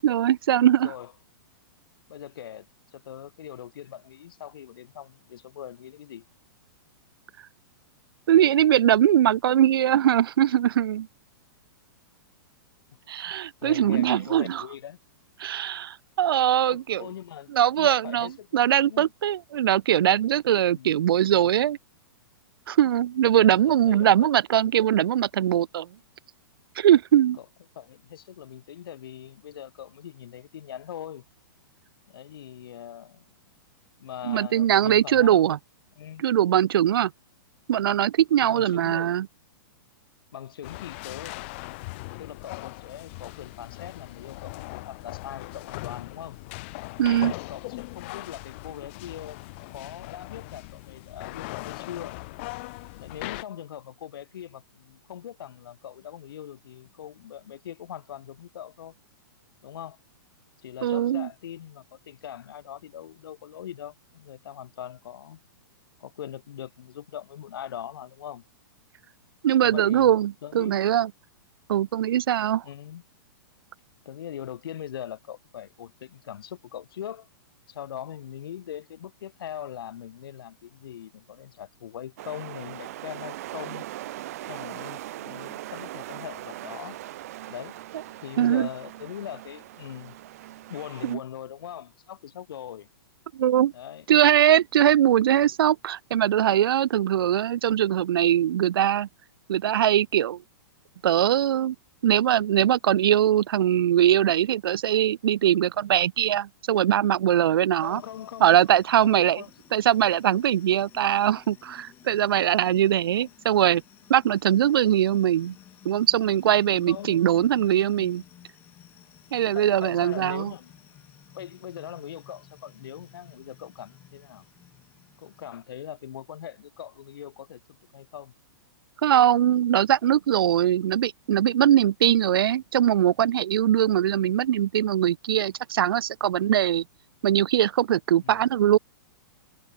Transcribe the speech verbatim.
Rồi, sao nữa? Rồi, bây giờ kể cho tớ cái điều đầu tiên bạn nghĩ sau khi mà đếm xong đến số mười nghĩ đến cái gì? Tớ nghĩ đến việc đấm mặt con kia. Tớ Ê, chỉ muốn nghe đấm cái câu vào này nó. vui đấy. Ờ, kiểu Ô, nhưng mà nó nhưng mà vừa phải nó hết sức nó đang tức ấy, nó kiểu đang rất là kiểu bối rối ấy. Nó vừa đấm vào nhưng mà đấm vào mặt con kia, vừa đấm vào mặt thằng bồ tớ. cậu cũng phải hết sức là bình tĩnh, tại vì bây giờ cậu mới chỉ nhìn thấy cái tin nhắn thôi. Đấy thì ờ, mà Mà tin nhắn đấy nhưng mà chưa nhá, đủ à? ừ, Chưa đủ bằng chứng à? Bọn nó nói thích nhau bằng rồi chứng rồi, mà. bằng chứng thì tớ tức là cậu còn sẽ có quyền phán xét là người yêu cậu hoặc là sai thì cậu hoàn toàn đúng không? Ừ. Nhưng mà cậu sẽ không biết là cái cô bé kia có đã biết là cậu ấy đã yêu cậu hay chưa. Đấy, nếu như trong trường hợp mà cô bé kia mà không biết rằng là cậu đã có người yêu rồi thì cô bé, bé kia cũng hoàn toàn giống như cậu thôi, đúng không? Chỉ là chót Ừ. dạ tin mà có tình cảm với ai đó thì đâu đâu có lỗi gì đâu, người ta hoàn toàn có có quyền được được rung động với một ai đó mà, đúng không? Nhưng mà tớ Vậy thường tớ Thường nghĩ thấy là ừ, tôi nghĩ sao? ừ, tớ nghĩ là điều đầu tiên bây giờ là cậu phải ổn định cảm xúc của cậu trước, sau đó mình mới nghĩ đến cái bước tiếp theo là mình nên làm cái gì, mình có nên trả thù hay không, mình nên quen hay không, hay là mình nên cắt đứt mối quan hệ của nó. Đấy, thì bây giờ tớ nghĩ là cái ừ, buồn thì buồn rồi đúng không, sốc thì sốc rồi. Ừ. Đấy. Chưa hết chưa hết buồn, chưa hết sốc. Nhưng mà tôi thấy á, thường thường á, trong trường hợp này người ta người ta hay kiểu tớ nếu mà nếu mà còn yêu thằng người yêu đấy thì tớ sẽ đi, đi tìm cái con bé kia, xong rồi ba mặt một lời với không nó, không hỏi không là tại sao mày lại không tại sao mày lại thắng tình yêu tao. Tại sao mày lại làm như thế, xong rồi bắt nó chấm dứt với người yêu mình, đúng không? Xong mình quay về mình chỉnh không đốn thằng người yêu mình, hay là tại bây giờ phải tại sao làm lại nếu sao? mà bây bây giờ nó là người yêu cậu, sao còn nếu người khác, bây giờ cậu cảm thấy thế nào? Cậu cảm thấy là cái mối quan hệ giữa cậu với người yêu có thể thực được hay không? Không, nó rạn nứt rồi, nó bị nó bị mất niềm tin rồi ấy. Trong một mối quan hệ yêu đương mà bây giờ mình mất niềm tin vào người kia chắc chắn là sẽ có vấn đề, mà nhiều khi là không thể cứu vãn được luôn.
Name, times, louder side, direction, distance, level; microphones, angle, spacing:
voice 1, 0.0-0.9 8.3-11.1 13.1-14.6 15.4-17.0 17.5-21.8 22.7-25.9 26.8-27.4 34.2-35.6 36.2-37.1 37.7-39.3 47.0-47.3 60.8-61.3 69.4-71.1 71.7-72.6 88.4-88.7 91.0-91.2 93.3-93.7 94.1-99.1 99.5-100.4 101.0-101.8 102.0-108.0 108.4-109.4 109.7-113.8 114.1-115.6 115.9-118.2 119.3-120.5 129.0-136.8 137.2-138.8, right 11 dB, 75° right, 0.4 m, -21 dB
voice 2, 2.1-2.7 2.9-6.2 13.6-15.0 16.7-18.5 18.9-19.1 20.7-21.0 21.3-21.5 23.4-24.3 27.8-31.2 32.1-33.3 34.0-35.6 36.0-36.2 38.4-39.1 40.3-41.8 42.2-46.4 47.0-49.4 49.7-52.2 53.0-58.9 59.6-60.0 60.6-65.4 66.0-68.4 69.6-70.1 70.4-70.8 72.6-73.0 74.1-77.3 77.7-83.9 84.5-87.0 87.5-87.7 88.2-90.2 90.7-92.9 93.7-94.0 107.8-108.8 109.0-109.5 113.2-113.3 116.9-117.3 119.5-120.7 121.3-124.4 125.2-128.3 138.2-138.5, left 10 dB, 75° left, 0.6 m, -41 dB
sound 1, 40.6-53.4, left 24 dB, 30° left, 1.6 m, -39 dB
sound 2, 82.2-91.1, right 15 dB, 40° right, 1.3 m, -40 dB
sound 3, 107.8-125.5, left 12 dB, 15° left, 1.7 m, -54 dB
hypercardioid pair, 175°, 12 cm